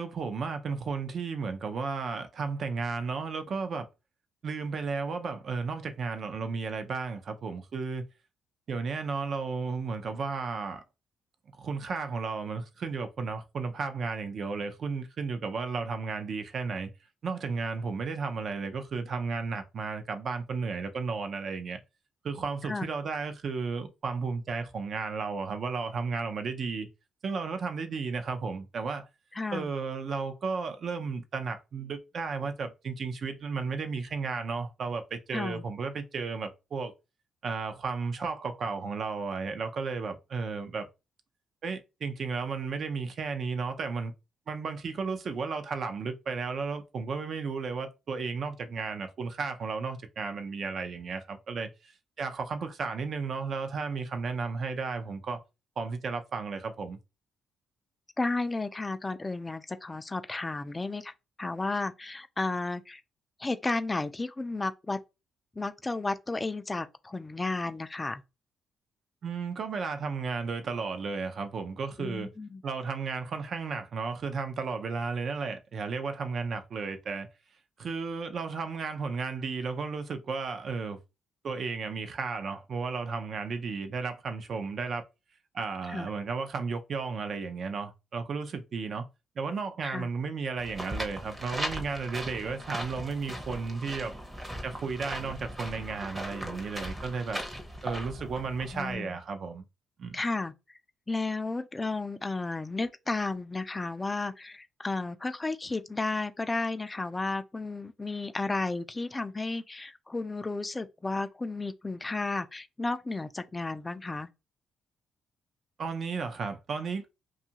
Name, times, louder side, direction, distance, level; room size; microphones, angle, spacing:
voice 1, 0.0-3.9 4.4-8.0 8.7-10.8 11.6-16.9 17.2-21.8 22.2-26.9 27.2-29.1 29.5-36.9 37.4-40.9 41.6-44.1 44.5-51.9 52.2-55.4 55.8-57.0 69.2-72.3 72.6-77.3 77.8-81.0 81.4-85.0 85.5-89.1 89.4-94.1 94.6-97.4 97.8-99.6 100.0-100.2 115.8-117.1, right 4 dB, 55° right, 0.5 m, -33 dB
voice 2, 29.3-29.7 35.3-35.7 58.2-61.1 61.4-63.0 63.4-65.0 65.6-68.2 72.0-72.6 85.9-86.1 89.8-90.1 98.7-99.2 100.1-100.8 101.1-114.3, left 3 dB, 20° left, 0.3 m, -33 dB
sound 1, 90.6-98.9, equal, 15° right, 0.7 m, -38 dB
2.6 x 2.4 x 2.8 m
cardioid pair, 90°, 0 cm